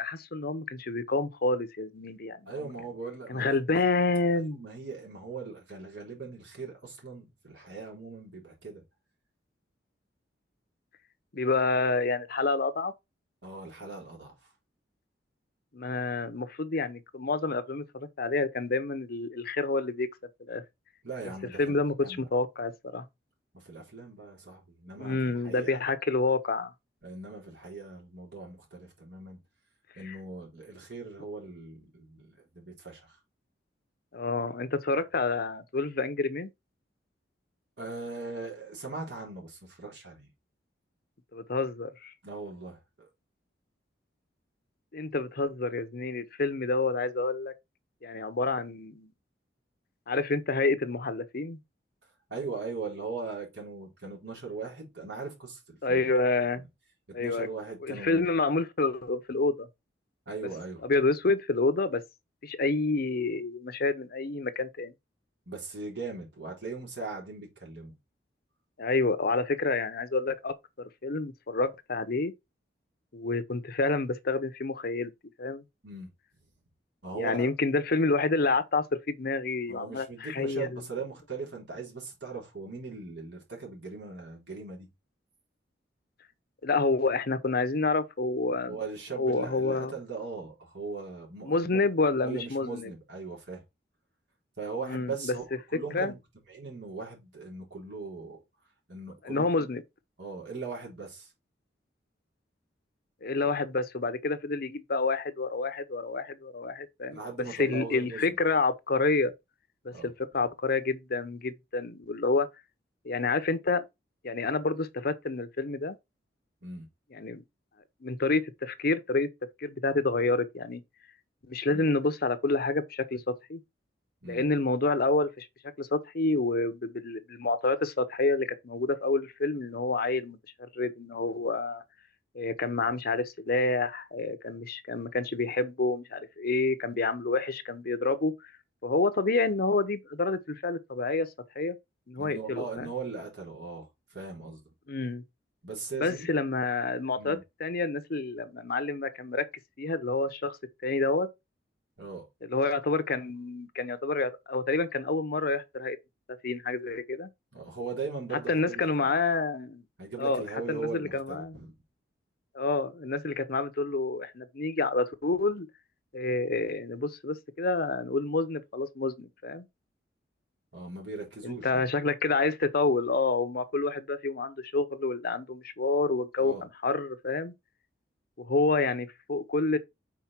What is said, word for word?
حاسه ان هو ما كانش بيقاوم خالص يا زميلي، يعني ايوه، هو ما هو كان بقول لك كان ما هو غلبان. ما هي ما هو الغ- غالبا الخير اصلا في الحياة عموما بيبقى كده. بيبقى يعني الحلقة الأضعف. اه، الحلقة الاضعف. ما المفروض يعني ك- معظم الأفلام اللي اتفرجت عليها كان دايما ال- الخير هو اللي بيكسب في الآخر. لا يا بس عم، ده في الفيلم ده ما كنتش الافلام بقى. متوقع الصراحة. ما في الافلام بقى يا صاحبي، انما في امم ده الحقيقة بيحكي الواقع. انما في الحقيقة الموضوع مختلف تماما. انه الخير هو ال- اللي بيتفشخ. اه، انت اتفرجت على اتناشر انجري مان؟ أه، سمعت عنه بس ما اتفرجتش عليه. انت بتهزر. لا والله. انت بتهزر يا زميلي، الفيلم دوت عايز اقول لك يعني عبارة عن، عارف انت هيئة المحلفين؟ ايوه ايوه، اللي هو كانوا كانوا اتناشر واحد، انا عارف قصة الفيلم. ايوه اتناشر ايوه. واحد كانوا. الفيلم معمول في في الأوضة، ايوه بس ايوه. ابيض واسود في الأوضة بس، مفيش اي مشاهد من اي مكان تاني. بس جامد، وهتلاقيهم ساعة قاعدين بيتكلموا. ايوه، وعلى فكرة يعني عايز اقول لك اكتر فيلم اتفرجت عليه وكنت فعلا بستخدم فيه مخيلتي، فاهم؟ امم ما يعني هو يمكن ده الفيلم الوحيد اللي قعدت اعصر فيه دماغي هو وعمال مش مديك مشاهد اتخيل. بصرية مختلفة، انت عايز بس تعرف هو مين اللي اللي ارتكب الجريمة الجريمة دي. لا، هو احنا كنا عايزين نعرف هو هو الشاب هو اللي, اللي هو قتل ده، اه هو م... م... مذنب ولا ولا مش مش مذنب. مذنب، ايوه فاهم. فهو واحد امم بس، بس هو كلهم كانوا الفكرة مجتمعين انه واحد، انه كله انه ان هو كلهم كانوا. مذنب اه، الا واحد بس. الا واحد بس، وبعد كده فضل يجيب بقى واحد ورا واحد ورا واحد ورا واحد، فاهم؟ لحد ما بس طلعوه ال- غير مذنب. الفكرة عبقرية. بس اه. الفكرة عبقرية جدا جدا، واللي هو يعني عارف انت، يعني انا برضو استفدت من الفيلم ده، امم يعني من طريقة التفكير، طريقة التفكير بتاعتي اتغيرت يعني. مش لازم نبص على كل حاجة بشكل سطحي، امم لأن الموضوع الأول في- بشكل سطحي وبالمعطيات السطحية اللي كانت موجودة في أول الفيلم، إن هو عيل متشرد، إن هو آه، كان معاه مش عارف سلاح، آه، كان مش كان ما كانش بيحبه، مش عارف إيه، كان بيعامله وحش، كان بيضربه. فهو طبيعي إن هو دي ردة الفعل الطبيعية السطحية إن هو انه يقتله، اه ان فاهم؟ هو اللي قتله، اه فاهم قصدك. مم. بس يا بس زميلي. لما المعطيات امم التانية، الناس اللي لما المعلم ما كان مركز فيها، اللي هو الشخص التاني دوت، اه. اللي هو يعتبر كان كان يعتبر يعت- او تقريبا كان اول مره يحضر هيئه المستضعفين، حاجه زي كده. هو دايما برضه حتى الناس هيجيب كانوا لك ال... معاه. هيجيب لك اه، حتى الهاوي الناس هو اللي كانوا المغترب. معاه اه الناس اللي كانت معاه بتقول له احنا بنيجي على طول، إيه، نبص بس كده نقول مذنب، خلاص مذنب، فاهم؟ اه، ما بيركزوش انت هم. شكلك كده عايز تطول، اه ومع كل واحد بقى فيهم عنده شغل واللي عنده مشوار والجو كان اه. حر، فاهم؟ وهو يعني فوق كل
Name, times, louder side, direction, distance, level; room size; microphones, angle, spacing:
voice 1, 0.0-2.7 3.3-4.6 11.3-12.9 15.7-20.1 20.5-20.6 21.6-23.0 25.0-26.7 30.0-30.2 34.1-36.5 41.3-42.1 44.9-47.5 48.0-49.1 50.1-51.6 55.8-56.6 57.1-57.5 57.8-59.7 60.8-62.0 62.4-64.9 68.8-72.3 73.1-75.1 75.4-75.6 77.1-80.8 86.6-88.8 89.2-89.9 91.4-92.9 94.8-95.3 95.9-96.1 99.2-99.8 103.2-107.2 107.6-109.3 109.8-112.5 113.0-113.9 114.2-116.0 117.1-117.4 118.0-119.3 119.6-120.8 121.5-123.6 124.3-125.5 125.8-131.8 132.3-138.3 138.8-141.3 141.5-141.8 142.1-142.9 144.9-145.2 146.0-149.4 149.8-150.6 150.8-151.3 152.5-156.0 156.4-157.3 158.5-159.8 160.2-161.6 162.5-165.7 166.1-169.7 171.4-177.5 178.4-179.8, left 3 dB, 60° left, 0.9 m, -28 dB
voice 2, 2.5-3.8 4.4-8.8 13.4-14.5 21.0-22.2 23.5-25.2 25.4-25.8 27.0-29.4 30.0-33.2 37.8-40.3 42.2-43.1 52.3-56.1 57.2-58.3 60.3-60.8 65.5-67.9 75.8-76.1 77.0-77.5 79.7-84.9 88.6-91.8 92.2-93.6 94.6-96.2 96.5-98.4 98.9-99.7 100.2-101.3 107.1-108.4 109.9-110.1 116.6-116.9 121.7-121.8 124.2-124.4 142.2-144.6 145.6-146.3 147.1-147.4 152.0-152.2 157.5-159.1 160.0-161.7 170.7-171.8 176.4-176.6, right 4 dB, 70° right, 3.9 m, -39 dB
5.9 x 4.5 x 4.4 m
head